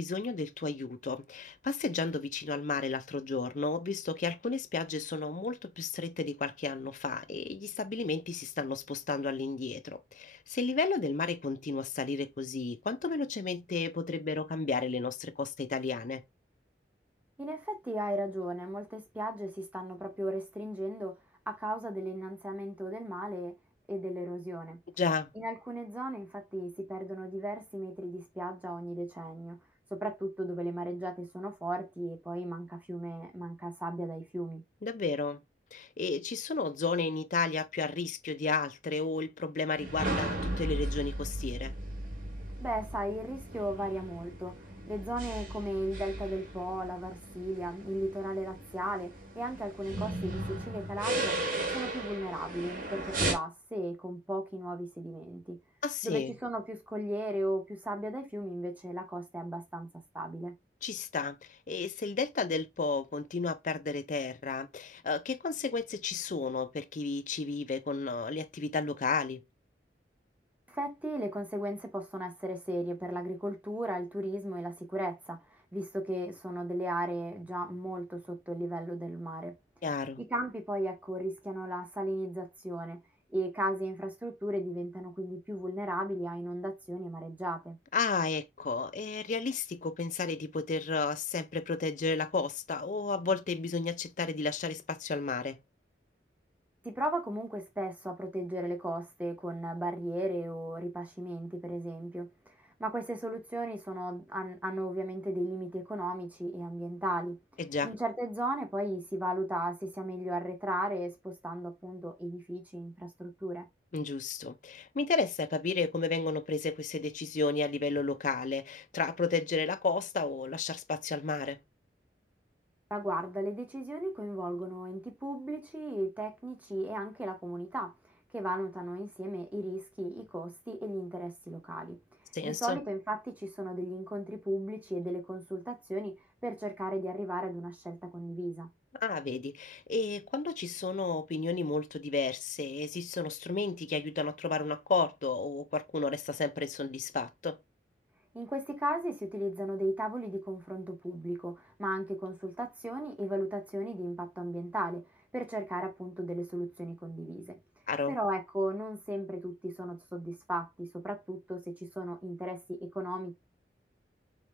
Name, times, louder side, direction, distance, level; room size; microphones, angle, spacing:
voice 1, 0.0-16.2 25.0-25.3 34.8-35.4 35.7-41.7 55.8-56.3 60.8-61.4 61.7-69.4 79.8-80.2 87.9-95.6 107.6-107.9 113.9-121.6 132.3-132.8 139.0-147.6 157.9-158.1, left 4 dB, 45° left, 0.4 m, -33 dB
voice 2, 17.4-21.2 21.5-23.5 23.9-24.8 25.3-29.6 29.9-34.6 42.6-51.4 51.7-55.6 56.0-59.9 60.1-60.5 70.7-79.6 80.2-83.0 83.3-87.8 96.8-107.4 107.8-113.7 122.9-127.9 128.3-132.0 132.4-136.2 136.4-138.7 148.3-155.0 155.3-157.6 158.1-163.3, right 1 dB, 10° right, 0.7 m, -36 dB
sound 1, 39.8-53.3, right 1 dB, 50° right, 1.1 m, -36 dB
4.0 x 3.3 x 3.1 m
head